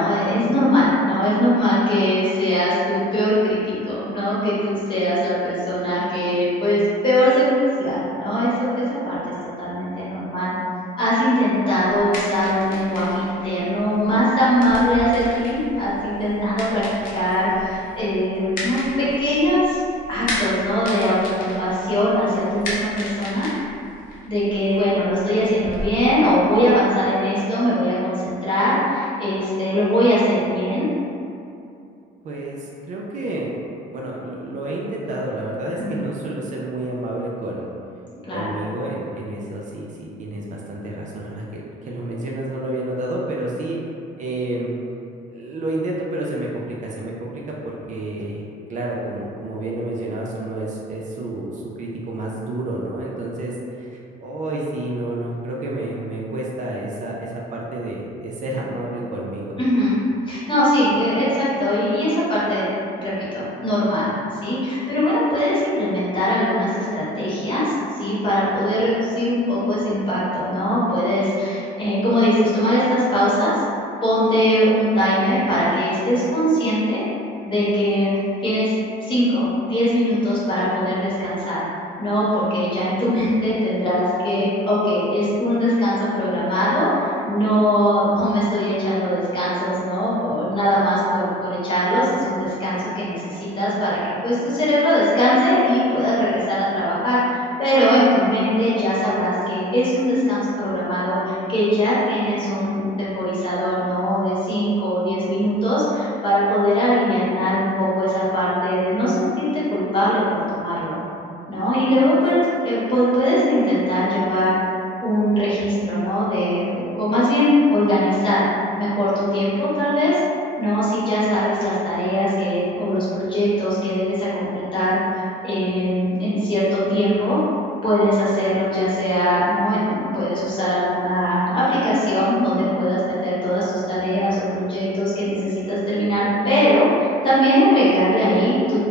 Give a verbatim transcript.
A ver, es normal, ¿no? Es normal que seas tu peor crítico, ¿no? Que tú seas la persona que, pues, peor se juzga, ¿no? Eso esa parte es totalmente normal. ¿Has intentado usar un lenguaje interno más amable hacia ti? ¿Has intentado practicar, eh, unos pequeños actos, no, de autocompasión hacia tu misma persona? De que, bueno, lo estoy haciendo bien o voy a avanzar en esto, me voy a concentrar, este, lo voy a hacer bien. Pues, creo que, bueno, lo lo he intentado, la verdad es que Ujú. no suelo ser muy amable con Claro. conmigo, en en eso sí sí tienes bastante razón, ahora que que lo mencionas no lo había notado, pero sí, em, lo intento, pero se me complica, se me complica porque, claro, como como bien lo mencionabas, uno es es su su crítico más duro, ¿no? Entonces, ay, sí, no, no, creo que me me cuesta esa esa parte de de ser amable conmigo. Ujú. No, sí, e exacto. Y y esa parte, repito, normal, ¿sí? Pero bueno, puedes implementar algunas estrategias, ¿sí? Para poder reducir un poco ese impacto, ¿no? Puedes, eh, como dices, tomar estas pausas, ponte un timer para que estés consciente de que tienes cinco, diez minutos para poder descansar, ¿no? Porque ya en tu mente tendrás que, okey, es un descanso programado, no no me estoy echando descansos, ¿no? Por nada más por por echarlos, es un descanso que necesitas para que, pues, tu cerebro descanse y puedas regresar a trabajar. Pero en tu mente ya sabrás que es un descanso programado, que ya tienes un temporizador, ¿no? De cinco o diez minutos para poder alivianar un poco esa parte de no sentirte culpable por tomarlo, ¿no? Y luego puedes, eh, pue puedes intentar llevar un registro, ¿no? De o más bien organizar mejor tu tiempo, tal vez, ¿no? Si ya sabes las tareas que o los proyectos que debes a completar en en cierto tiempo, puedes hacerlo, ya sea, ¿no? En puedes usar alguna aplicación donde puedas meter todas tus tareas o proyectos que necesitas terminar, pero también agregarle ahí tu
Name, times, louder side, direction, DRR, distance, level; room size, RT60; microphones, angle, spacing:
voice 1, 0.0-10.5 10.9-16.8 17.1-19.8 20.1-23.5 24.3-30.9 35.8-36.0 38.2-38.5 59.6-60.0 60.3-62.6 63.0-64.1 64.4-73.5 74.0-77.0 77.4-78.1 78.4-78.7 79.0-81.6 82.0-111.0 111.5-114.6 115.0-118.5 118.8-120.2 120.6-127.4 127.8-138.8, equal, 30° left, -9 dB, 0.9 m, -20 dB
sound 1, 11.8-25.8, left 1 dB, 55° left, 0.6 m, -34 dB
voice 2, 32.2-33.5 33.9-37.6 38.3-43.8 44.2-44.7 45.3-48.4 48.7-59.6, right 1 dB, 45° right, -3 dB, 0.4 m, -29 dB
2.3 x 2.0 x 2.9 m, 2.5 s
cardioid pair, 110°, 17 cm